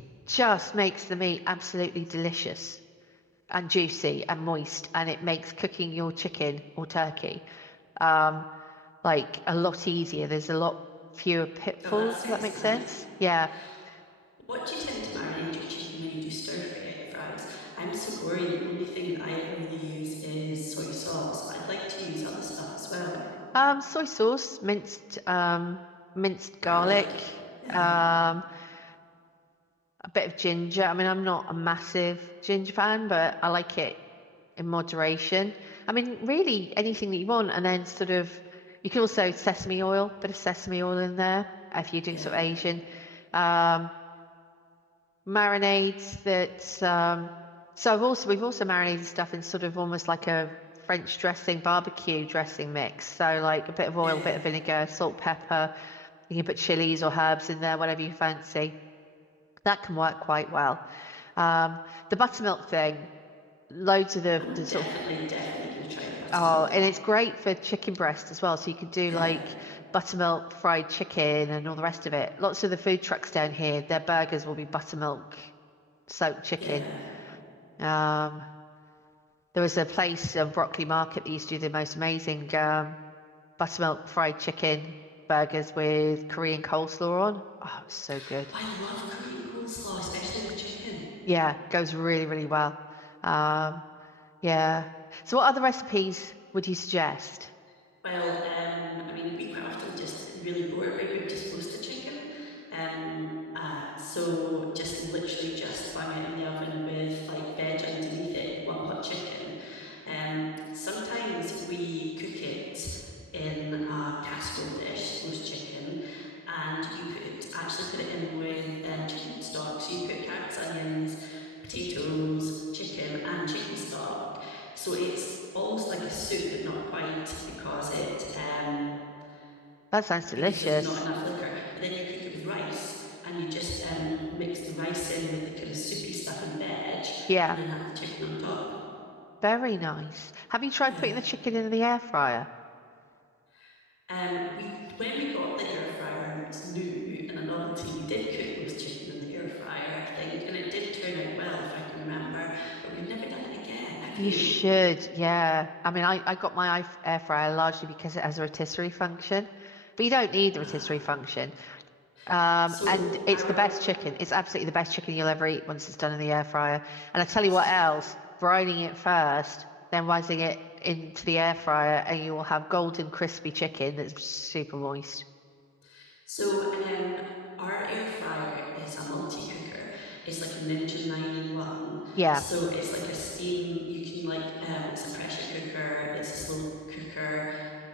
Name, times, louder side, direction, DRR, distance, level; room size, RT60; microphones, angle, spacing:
voice 1, 0.3-2.8 3.5-8.4 9.0-10.8 11.2-13.5 13.9-14.0 23.5-25.8 26.2-27.3 27.7-28.9 30.1-33.9 34.6-38.4 38.8-41.4 41.7-43.9 45.3-47.3 47.8-50.5 50.9-58.7 59.6-63.1 63.7-64.8 66.3-75.5 76.1-76.8 77.2-77.4 77.8-78.5 79.5-83.0 83.6-84.9 85.3-88.5 91.3-93.8 94.4-97.5 129.9-130.9 137.3-137.6 139.4-142.5 154.2-161.8 162.3-168.1 168.4-169.6 169.9-170.6 170.8-175.2 182.2-182.4, left 2 dB, 15° left, 13 dB, 0.5 m, -28 dB
voice 2, 11.8-12.8 13.5-13.7 14.5-23.2 26.6-27.2 27.6-27.9 42.1-42.3 54.0-54.4 64.4-66.6 69.1-69.4 76.6-77.0 88.1-91.0 98.0-103.3 103.5-110.4 110.7-113.1 113.3-125.3 125.5-129.5 130.4-138.8 140.9-141.2 143.5-143.7 144.1-154.5 160.6-160.9 162.2-162.3 162.7-163.0 163.3-163.5 167.5-167.6 175.8-177.2 177.6-187.6, left 1 dB, 80° left, 0 dB, 3.9 m, -34 dB
25.0 x 20.5 x 8.2 m, 2.5 s
head